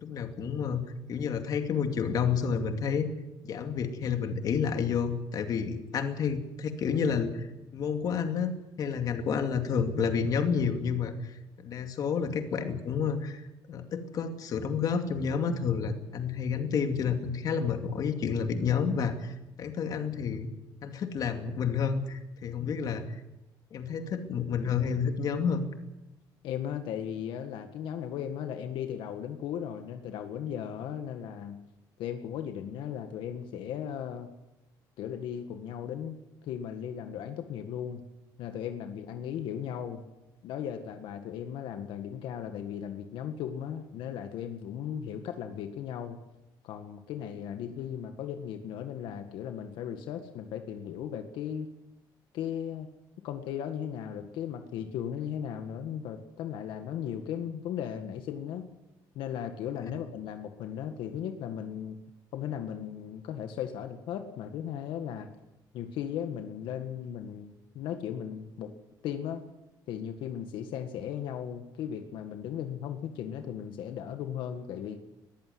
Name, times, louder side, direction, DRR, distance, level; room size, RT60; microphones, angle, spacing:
voice 1, 0.0-3.1 3.4-7.5 7.7-8.5 8.8-20.5 20.8-23.1 23.7-25.7 59.8-59.9, left 6 dB, 50° left, 6 dB, 2.4 m, -30 dB
voice 2, 26.4-31.6 32.0-34.3 35.0-38.0 38.4-40.0 40.4-46.2 46.6-51.7 52.3-52.9 53.2-58.6 59.2-62.0 62.3-65.3 65.7-68.7 69.0-69.4 69.9-75.0, left 9 dB, 70° left, 6 dB, 1.8 m, -37 dB
21.5 x 14.5 x 9.5 m, 0.97 s
cardioid pair, 145°, 9 cm